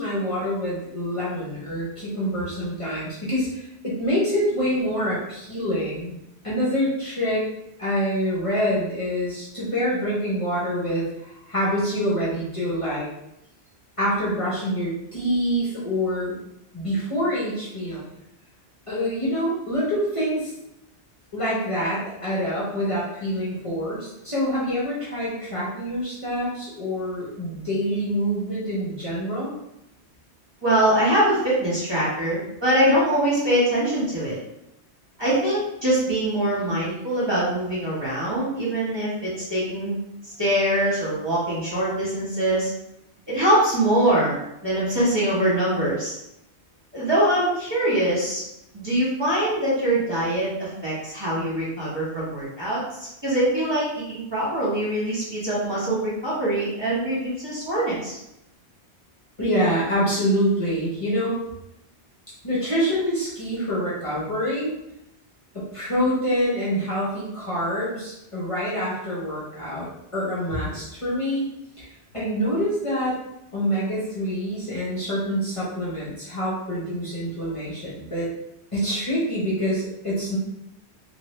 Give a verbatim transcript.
my water with lemon or cucumber sometimes because it makes it way more appealing. Another trick I read is to pair drinking water with habits you already do, like after brushing your teeth or before each meal. Uh, you know, little things like that add up without feeling forced. So, have you ever tried tracking your steps or daily movement in general? Well, I have a fitness tracker, but I don't always pay attention to it. I think just being more mindful about moving around, even if it's taking stairs or walking short distances, it helps more than obsessing over numbers. Though I'm curious, do you find that your diet affects how you recover from workouts? Because I feel like eating properly really speeds up muscle recovery and reduces soreness. Yeah, absolutely. You know, nutrition is key for recovery. A protein and healthy carbs right after workout are a must for me. I noticed that omega threes and certain supplements help reduce inflammation, but it's tricky because it's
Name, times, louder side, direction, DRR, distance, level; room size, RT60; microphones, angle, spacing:
voice 1, 0.0-6.2 6.4-7.4 7.8-13.0 14.0-16.4 16.7-18.0 18.9-20.5 21.3-29.5 59.4-61.4 62.4-64.7 65.5-69.9 70.1-71.4 71.8-71.9 72.1-73.2 73.5-78.3 78.7-80.4, equal, 30° left, -9 dB, 1.0 m, -26 dB
voice 2, 30.6-34.4 35.2-40.0 40.2-42.7 43.3-44.3 44.6-46.2 46.9-48.4 48.7-58.2, right 1 dB, 25° right, -10 dB, 1.1 m, -23 dB
2.9 x 2.6 x 3.1 m, 0.84 s
omnidirectional pair, 1.1 m